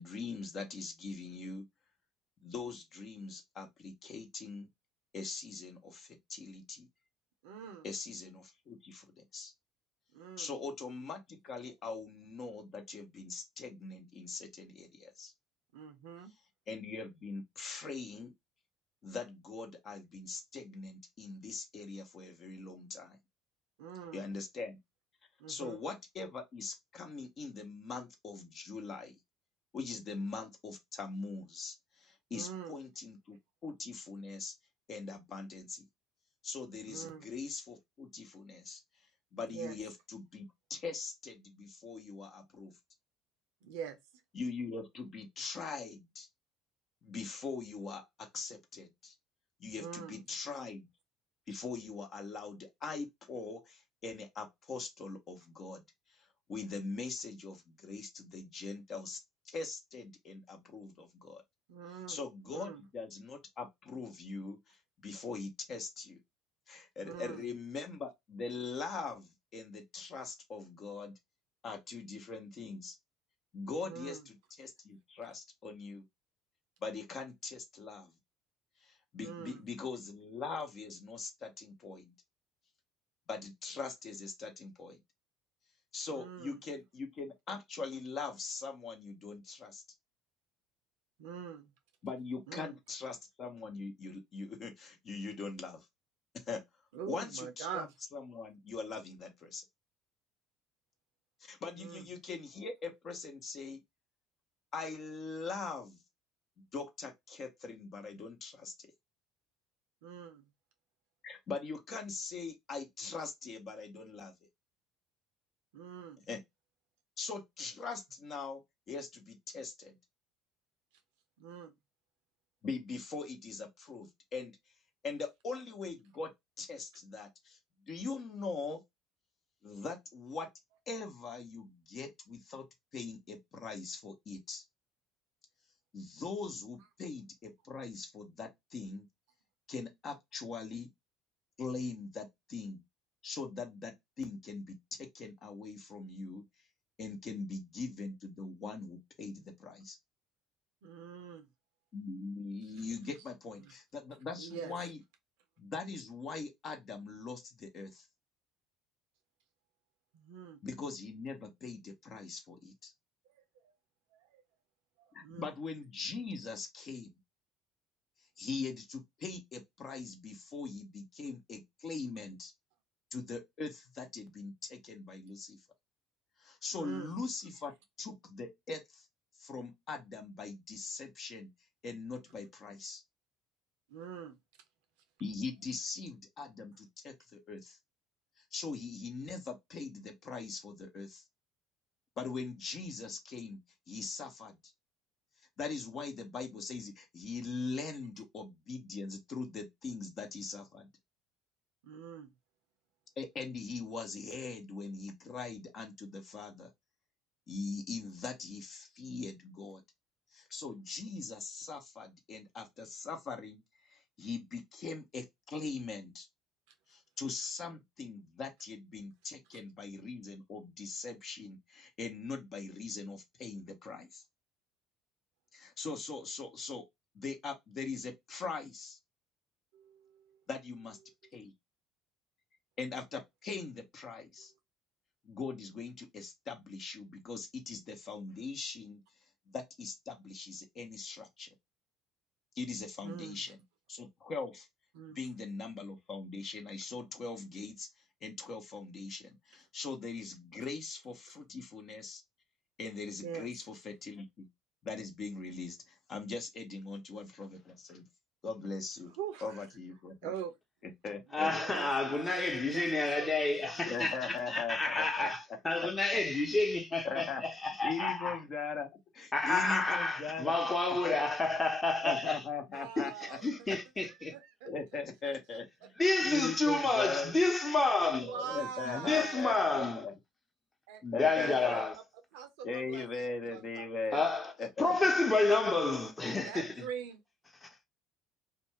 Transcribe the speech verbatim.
dreams that is giving you, those dreams are plicating a season of fertility, mm. a season of fruitfulness. Mm. So automatically I'll know that you have been stagnant in certain areas. Mm-hmm. And you have been praying that God, I've been stagnant in this area for a very long time. Mm. You understand? Mm-hmm. So whatever is coming in the month of July, which is the month of Tammuz, is mm. pointing to fruitfulness and abundance. So there is mm. grace for fruitfulness, but yes. you have to be tested before you are approved. Yes. You, you have to be tried before you are accepted. You have mm. to be tried before you are allowed. I, Paul, an apostle of God, with the message of grace to the Gentiles, tested and approved of God. Mm. So God mm. does not approve you before he tests you. Mm. Remember, the love and the trust of God are two different things. God mm. has to test his trust on you, but he can't test love. Be, mm. be, because love is no starting point, but trust is a starting point. So mm. you can you can actually love someone you don't trust. Mm. But you can't mm. trust someone you you you you, you don't love. Oh, once you trust God. someone, you are loving that person. But mm. you, you, you can hear a person say, I love Doctor Catherine, but I don't trust her. Mm. But you can't say, I trust her, but I don't love her. Mm. So trust now has to be tested mm. be, before it is approved. And, and the only way God tests that, do you know that whatever you get without paying a price for it, those who paid a price for that thing can actually claim that thing so that that thing can be taken away from you and can be given to the one who paid the price. Mm. You get my point? That, that, that's yes. why, that is why Adam lost the earth. Mm. Because he never paid the price for it. Mm. But when Jesus came, he had to pay a price before he became a claimant to the earth that had been taken by Lucifer. So mm. Lucifer took the earth from Adam by deception and not by price. Mm. He deceived Adam to take the earth. So he, he never paid the price for the earth. But when Jesus came, he suffered. That is why the Bible says he learned obedience through the things that he suffered. Mm. And he was heard when he cried unto the Father, he, in that he feared God. So Jesus suffered, and after suffering, he became a claimant to something that had been taken by reason of deception and not by reason of paying the price. So, so, so, so they are, there is a price that you must pay. And after paying the price, God is going to establish you, because it is the foundation that establishes any structure. It is a foundation. Mm. So twelve mm. being the number of foundation. I saw twelve gates and twelve foundation. So there is grace for fruitfulness and there is a yes. grace for fertility that is being released. I'm just adding on to what Prophet has said. God bless you. Over to you, Prophet. Oh. Ah, kuna edition ya dai. Kuna edition. Ini konzara. Ini konzara. Makwabura. This is too much. This man. Wow. This man. Dangerous. Amen. Amen. Uh, prophecy by numbers.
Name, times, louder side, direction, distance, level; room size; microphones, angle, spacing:
voice 1, 0.0-1.7 2.4-4.7 5.1-6.9 7.8-9.5 10.4-15.3 16.7-18.3 19.0-23.2 24.1-24.8 25.5-29.2 29.7-31.7 32.0-33.4 33.6-34.5 34.9-35.8 36.4-38.8 39.3-42.7 44.3-46.3 47.0-49.1 49.6-50.9 51.5-55.8 56.5-59.2 59.4-61.4 62.1-64.8 65.0-66.2 66.7-71.1 71.6-73.0 73.5-76.0 76.8-78.1 78.8-82.1 83.3-85.0 85.9-89.8 92.0-95.8 96.5-96.6 97.1-97.9 98.1-99.6 101.5-103.8 104.7-106.0 106.6-108.9 111.2-114.3 116.3-116.4 117.2-118.6 118.9-120.0 122.6-124.6 125.0-127.6 127.9-128.8 129.6-130.5 130.9-132.7 132.9-134.6 135.9-139.1 139.7-140.9 141.6-142.8 143.2-146.4 147.0-150.0 151.9-155.0 155.6-158.1 160.6-162.9 165.1-167.2 168.4-172.5 173.1-175.6 176.4-177.7 178.0-179.0 179.4-181.5 181.8-183.0 185.2-187.8 188.5-191.2 192.2-193.6 193.9-194.6 195.6-200.9 203.2-206.7 207.5-209.8 210.3-213.6 213.9-216.3 216.9-224.2 225.5-226.8 227.1-229.0 230.5-231.0 231.3-231.5 232.8-234.5 235.2-239.0 239.5-241.5 242.6-243.6 243.9-244.7 245.1-247.9 248.2-252.2 252.8-254.5 254.8-258.0 258.4-259.1 259.4-260.3 261.0-261.8 263.9-265.3 266.1-266.2 267.0-267.4 267.8-270.5 271.0-271.1 272.0-273.4 273.7-273.8 274.6-275.9 276.2-277.3 278.2-280.1 281.1-281.8 282.6-284.2 284.6-284.7, left 4 dB, 50° left, 0.9 m, -41 dB
voice 2, 7.4-7.9 10.1-10.5 15.7-16.3 23.8-24.3 25.4-25.8 32.3-32.8 36.9-37.3 39.5-39.8 43.6-44.0 49.8-50.2 61.7-62.2 62.5-62.8 67.0-67.5 73.8-74.3 79.2-79.6 86.1-86.6 91.2-91.7 92.5-92.8 96.9-97.9 101.8-102.1 110.0-110.5 115.7-116.2 121.4-121.7 150.8-151.5 153.6-153.7 154.4-154.7 160.1-160.6 163.3-163.4 163.6-163.7 164.1-164.4 165.1-165.5 176.7-177.2 183.9-184.4 201.8-202.3 229.7-230.4 231.1-231.2 243.0-243.4 244.9-245.2 253.2-253.5 259.2-259.7 260.2-260.5 261.1-264.3 272.7-273.5 274.1-274.5 275.2-275.6 278.0-279.6 280.9-281.0 281.4-281.9 282.3-284.2 286.4-287.2, right 8 dB, 75° right, 0.5 m, -45 dB
voice 3, 261.3-268.4 269.3-272.4 273.0-274.3 276.0-278.3 278.9-280.0 281.0-281.9 284.1-284.5 284.8-286.7 287.6-287.7, left 3 dB, 25° left, 0.9 m, -30 dB
2.5 x 2.3 x 3.0 m
hypercardioid pair, 65°, 0 cm